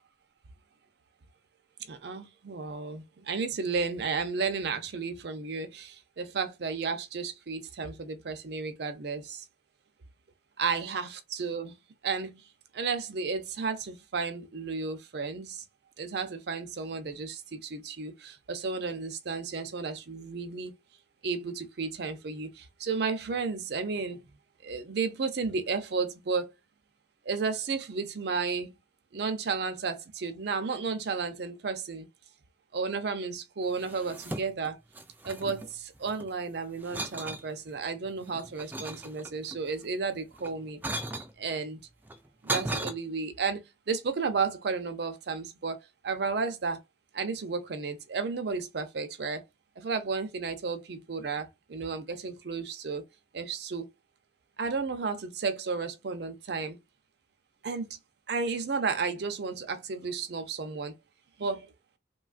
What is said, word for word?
Uh-uh. Well, I need to learn. I am learning actually from you. The fact that you have to just create time for the person regardless. I have to. And honestly, it's hard to find loyal friends. It's hard to find someone that just sticks with you or someone that understands you and someone that's really able to create time for you. So my friends, I mean, eh, they put in the effort, but it's as if with my nonchalant attitude. Now, I'm not nonchalant in person or whenever I'm in school, whenever we're together. Uh, But online, I'm a nonchalant person. I don't know how to respond to messages. So it's either they call me and that's the only way. And they've spoken about it quite a number of times, but I realized that I need to work on it. Every nobody's perfect, right? I feel like one thing I tell people that, you know, I'm getting close to is to I don't know how to text or respond on time. And I it's not that I just want to actively snub someone, but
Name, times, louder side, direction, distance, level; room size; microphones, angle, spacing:
voice 1, 1.9-9.4 10.6-11.7 12.0-12.4 12.7-15.6 16.0-20.7 21.2-24.2 24.6-26.5 27.3-28.7 29.1-32.1 32.7-34.8 35.2-40.8 41.4-41.8 42.4-43.6 43.9-46.8 47.1-49.4 49.8-53.0 53.3-53.9 54.6-56.8 57.6-58.0 58.3-60.9 61.4-61.7, right 4 dB, 65° right, 0.5 m, -33 dB
sound 1, 33.7-34.7 34.9-36.3 36.8-37.5 38.0-39.6 40.3-41.3 42.0-42.9, right 2 dB, 10° right, 0.3 m, -36 dB
3.1 x 2.3 x 2.4 m
head